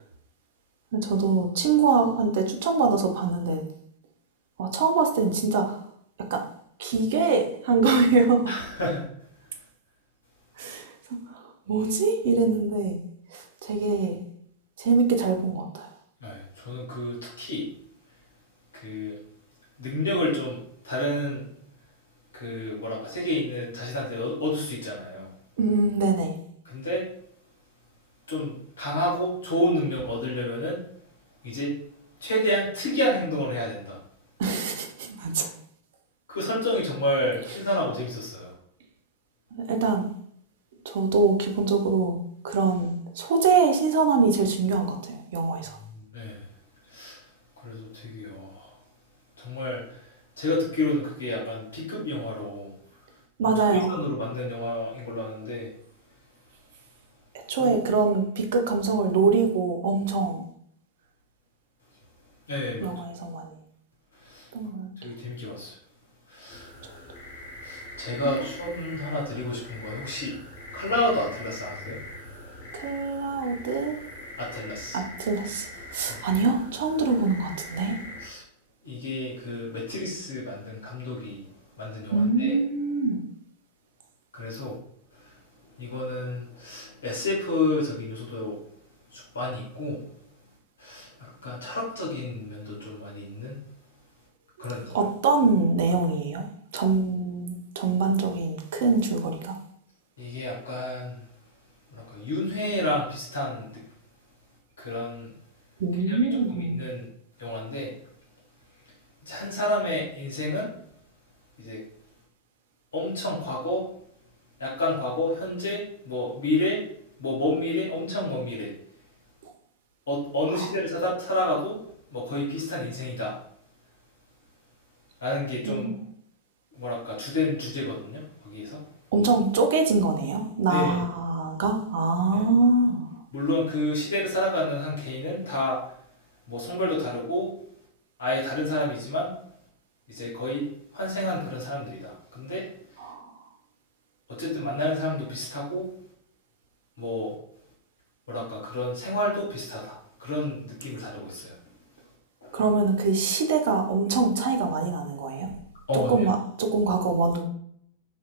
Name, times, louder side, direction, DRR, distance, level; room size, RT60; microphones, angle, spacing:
voice 1, 0.9-3.6 4.6-5.8 6.3-6.4 6.8-8.5 10.6-10.9 11.3-13.0 13.3-14.2 14.8-15.9 25.6-26.4 34.4-35.5 39.5-40.1 40.8-42.2 42.4-45.8 53.4-53.9 57.5-60.4 62.8-63.6 64.5-64.9 68.2-68.5 72.7-74.0 74.9-78.0 82.1-83.2 94.9-96.5 96.7-99.6 105.8-106.8 120.5-120.7 125.6-125.9 129.1-133.1 143.0-143.3 152.5-155.5 155.9-157.4, right 4 dB, 55° right, 5 dB, 0.4 m, -24 dB
voice 2, 8.5-9.0 16.2-17.6 18.8-19.1 19.8-20.6 20.8-21.4 22.3-25.3 26.6-27.0 28.3-30.8 31.4-31.7 32.2-34.0 36.3-38.5 46.1-46.4 46.9-47.2 47.6-48.7 49.4-49.8 50.4-52.7 53.7-55.7 57.6-57.7 62.5-62.9 64.2-64.5 65.0-65.7 66.3-66.7 67.6-70.3 70.7-72.0 74.4-75.0 76.1-76.2 78.2-78.4 78.8-81.4 81.8-82.5 84.3-84.8 85.8-88.5 89.1-90.0 90.8-91.1 91.4-93.6 94.6-95.0 100.2-101.2 101.9-103.8 104.8-105.3 106.1-107.1 107.4-107.9 109.2-110.7 111.6-111.8 112.9-113.8 114.6-116.8 117.2-118.7 120.1-121.8 122.1-123.4 125.2-125.8 126.7-128.8 130.7-131.0 132.3-132.4 133.3-135.8 136.5-137.5 138.2-139.3 140.1-140.6 140.9-142.6 144.4-145.9 147.0-147.3 148.3-149.9 150.2-151.5 152.4-152.5 155.9-156.3, left 1 dB, 70° left, -5 dB, 1.2 m, -29 dB
sound 1, 66.5-78.3, left 1 dB, 55° left, 0.8 m, -42 dB
2.8 x 2.1 x 2.2 m, 0.66 s
figure-of-eight pair, 90°, 0 cm